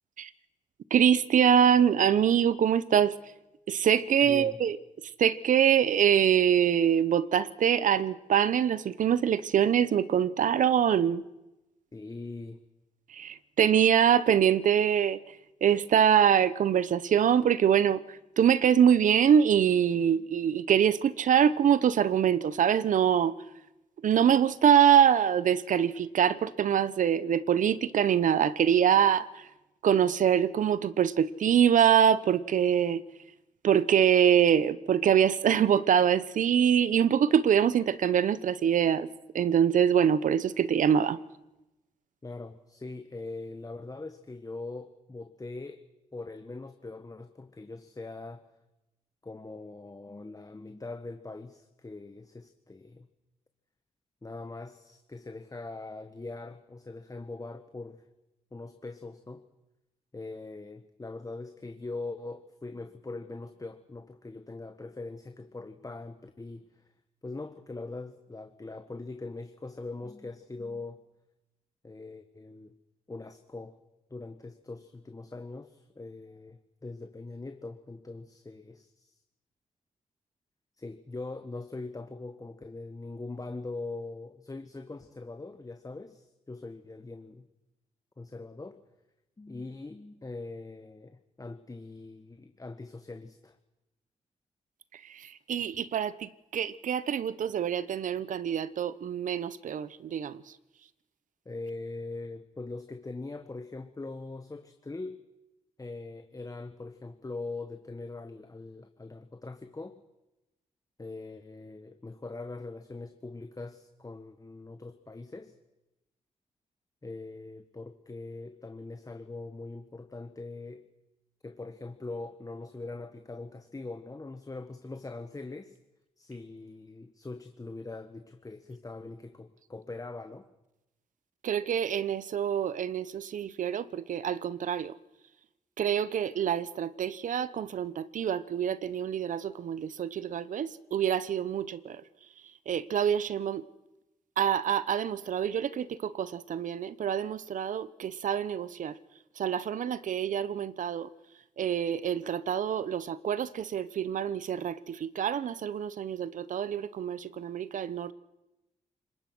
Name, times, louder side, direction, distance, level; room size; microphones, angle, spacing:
voice 1, 0.9-3.3 3.7-4.8 5.0-11.2 13.1-23.4 24.0-29.5 29.8-33.0 33.6-39.1 39.3-41.2 94.9-100.6 131.4-134.9 135.8-142.0 142.7-143.7 144.4-149.0 149.4-151.1 151.6-158.1, right 9 dB, 75° right, 1.0 m, -25 dB
voice 2, 4.2-4.6 11.9-12.6 42.2-45.8 46.1-48.4 49.2-53.1 54.2-58.0 58.5-59.5 60.1-66.9 67.2-71.0 71.8-72.7 73.1-73.8 74.1-79.2 80.8-87.5 88.2-88.8 89.4-93.6 101.4-105.2 105.8-110.0 111.0-115.5 117.0-120.9 121.4-125.8 126.2-130.5, left 3 dB, 25° left, 1.6 m, -42 dB
30.0 x 19.5 x 6.2 m
cardioid pair, 55°, 13 cm